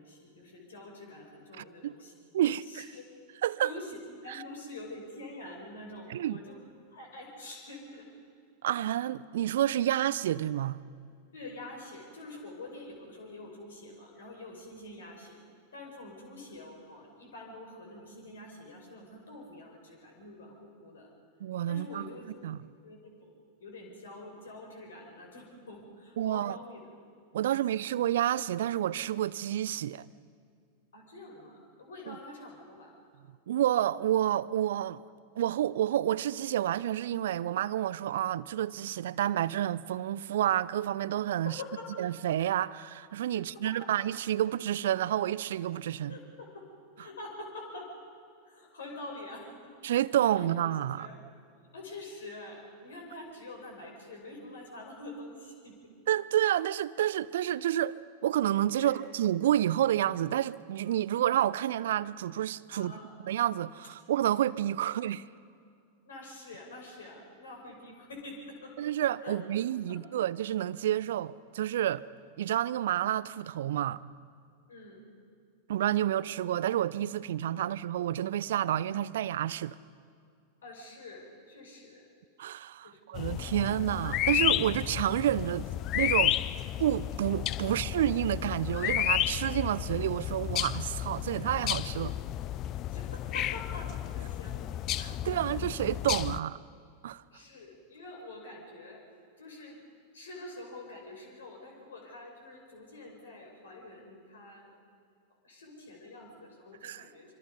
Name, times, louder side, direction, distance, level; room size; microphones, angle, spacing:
voice 1, 0.0-2.1 2.7-3.1 3.6-6.6 6.9-8.1 11.3-15.4 15.7-21.1 21.7-22.3 22.8-26.8 27.3-27.6 30.9-32.9 41.5-41.9 43.3-43.9 46.1-46.7 47.0-47.9 48.5-49.7 50.4-50.5 51.0-51.2 51.7-55.9 58.7-58.9 62.7-63.2 66.0-68.8 69.2-69.4 69.9-70.0 74.7-75.0 77.5-77.6 80.6-82.1 82.8-83.0 87.6-87.8 92.9-94.6 97.3-99.0 99.4-99.8 100.1-104.7 105.4-107.3, left 2 dB, 65° left, 5.4 m, -46 dB
voice 2, 1.6-1.9 2.3-2.9 3.4-3.7 6.1-6.4 8.6-10.8 21.4-22.1 22.4-22.6 26.2-26.6 27.3-30.1 32.1-32.2 33.5-35.0 35.4-41.5 42.0-46.1 49.8-51.1 56.1-58.0 58.2-62.9 63.3-65.2 68.8-72.0 72.4-74.0 75.7-79.8 82.4-85.7 85.9-86.4 86.8-92.1 95.0-96.6 97.0-97.2 106.8-107.0, right 12 dB, 60° right, 0.5 m, -29 dB
sound 1, 83.1-96.4, left 13 dB, 35° left, 0.5 m, -32 dB
25.5 x 25.0 x 5.4 m
figure-of-eight pair, 90°, 0 cm